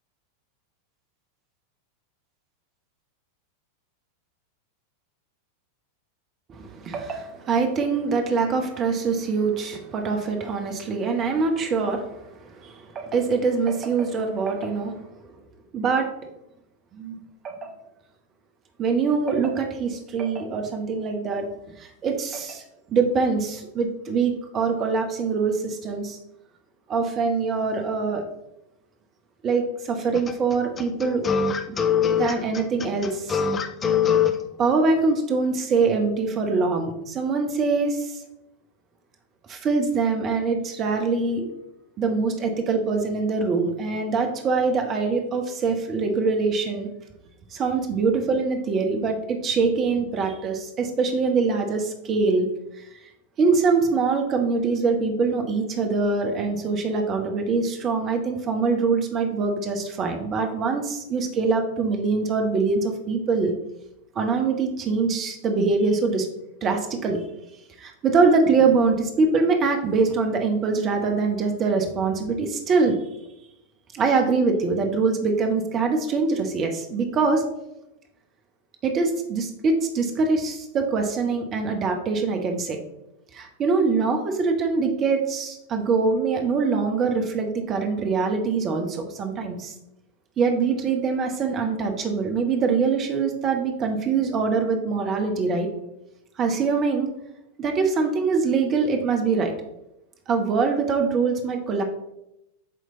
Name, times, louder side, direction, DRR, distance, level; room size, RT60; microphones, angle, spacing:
voice 1, 6.5-15.0 15.7-16.1 16.9-17.1 17.4-17.7 18.8-21.5 21.8-22.6 22.9-26.2 26.9-28.2 29.4-31.2 32.2-33.4 34.6-38.2 39.5-41.5 42.0-46.9 47.5-52.5 53.4-63.5 64.1-66.3 66.6-67.2 67.8-72.9 73.9-77.4 78.8-82.8 83.3-89.7 90.4-95.7 96.4-97.1 97.6-99.5 100.3-101.8, right 4 dB, 30° right, 4 dB, 1.0 m, -23 dB
sound 1, 30.1-34.4, left 7 dB, 20° left, 0.5 m, -23 dB
8.5 x 3.3 x 3.8 m, 0.87 s
figure-of-eight pair, 90°, 0 cm